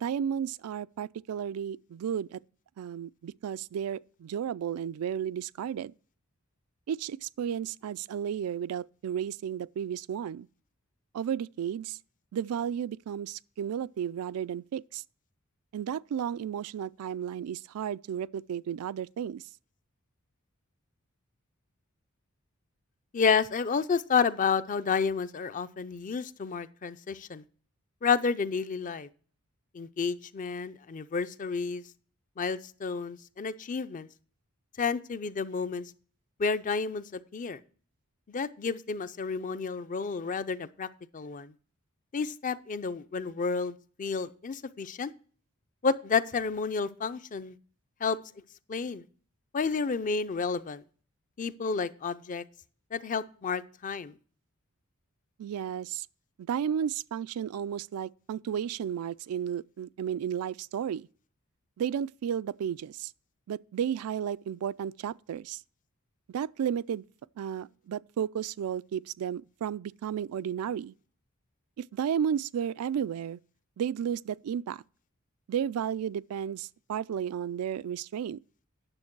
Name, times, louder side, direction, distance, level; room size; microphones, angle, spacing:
voice 1, 0.0-2.4 2.8-5.9 6.9-10.5 11.1-12.0 12.3-15.0 15.7-19.4 55.4-56.1 56.5-61.1 61.8-63.1 63.5-65.6 66.3-67.0 67.4-70.9 71.9-73.4 73.8-74.8 75.5-78.4, right 8 dB, 90° right, 0.3 m, -33 dB
voice 2, 23.1-27.4 28.0-29.1 29.7-31.8 32.4-34.1 34.8-35.9 36.4-37.6 38.3-40.9 41.1-41.5 42.1-45.1 45.8-47.6 48.0-48.2 48.7-49.0 49.5-50.8 51.4-52.4 52.9-54.1, left 5 dB, 35° left, 0.5 m, -30 dB
9.7 x 7.1 x 4.6 m
head